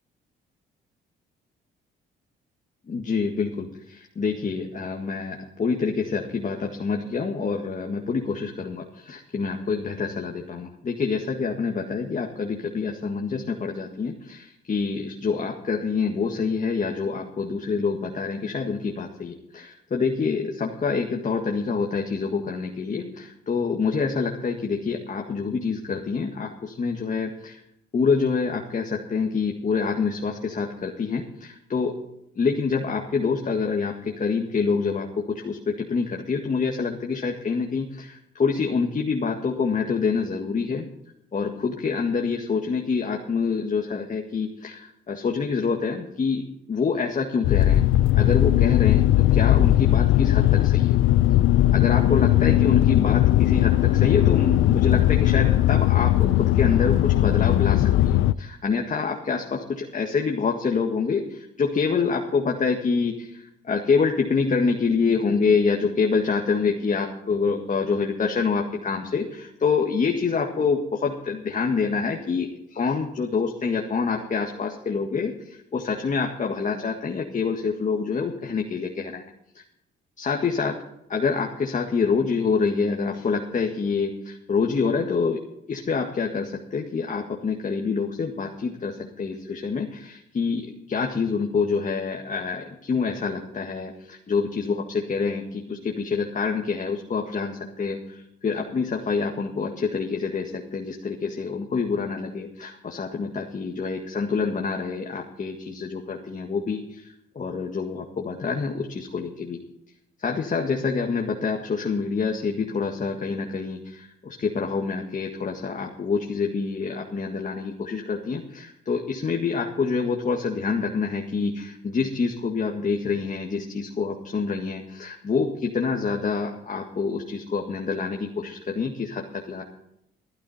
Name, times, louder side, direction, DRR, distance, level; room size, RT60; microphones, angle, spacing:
voice 1, 2.9-27.6 27.9-31.9 32.4-40.9 41.3-47.9 48.1-51.0 51.7-79.2 79.5-79.6 80.2-80.8 81.1-85.4 85.7-109.6 110.2-129.6, left 5 dB, 40° left, 1 dB, 1.8 m, -26 dB
sound 1, 47.4-58.3, left 14 dB, 80° left, 0.5 m, -19 dB
15.5 x 12.0 x 4.3 m, 0.80 s
cardioid pair, 90°, 20 cm